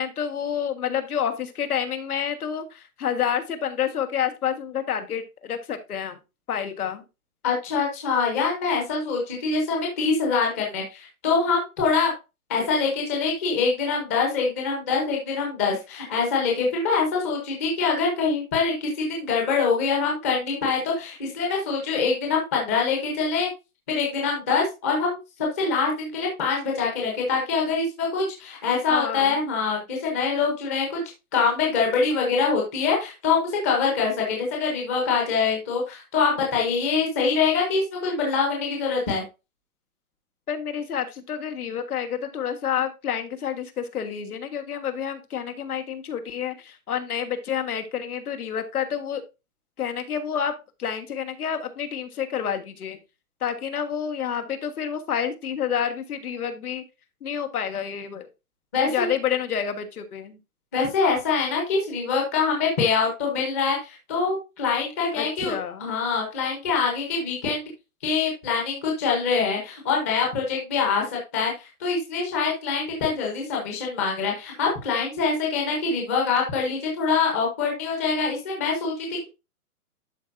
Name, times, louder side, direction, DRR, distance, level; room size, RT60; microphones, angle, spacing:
voice 1, 0.0-6.2 6.5-7.0 28.9-29.4 40.5-49.2 49.8-50.5 50.8-53.0 53.4-56.8 57.2-58.3 58.9-60.4 65.2-65.9, left 8 dB, 75° left, 7 dB, 1.6 m, -29 dB
voice 2, 7.4-12.1 12.5-23.5 23.9-25.2 25.6-31.0 31.3-39.2 58.7-59.1 60.7-67.7 68.0-79.2, left 5 dB, 10° left, -1 dB, 0.8 m, -24 dB
11.5 x 4.5 x 2.6 m, 0.26 s
hypercardioid pair, 180°, 44 cm